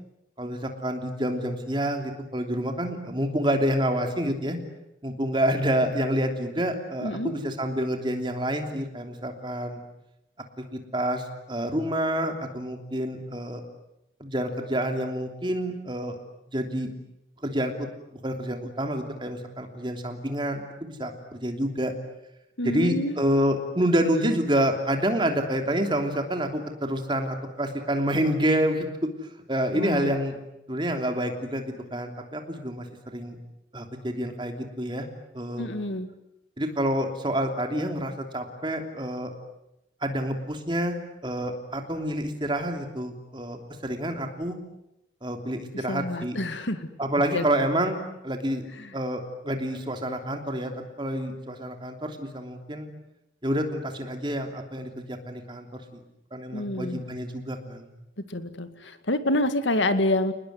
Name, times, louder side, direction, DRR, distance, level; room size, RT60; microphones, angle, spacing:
voice 1, 0.4-4.6 5.0-9.8 10.7-13.6 14.2-16.2 16.5-16.9 17.4-21.9 22.6-29.1 29.5-30.4 30.7-33.4 33.7-35.1 35.3-35.7 36.6-39.3 40.0-41.0 41.2-44.6 45.2-46.4 47.0-48.6 48.9-52.9 53.4-56.0 56.3-57.9, right 1 dB, 25° right, 4 dB, 3.2 m, -28 dB
voice 2, 7.0-7.3 22.6-23.2 29.7-30.1 35.6-36.1 45.9-46.9 47.3-47.5 48.8-48.9 56.5-57.0 58.3-60.3, left 1 dB, 85° left, 10 dB, 2.2 m, -27 dB
29.5 x 20.0 x 9.7 m, 0.87 s
head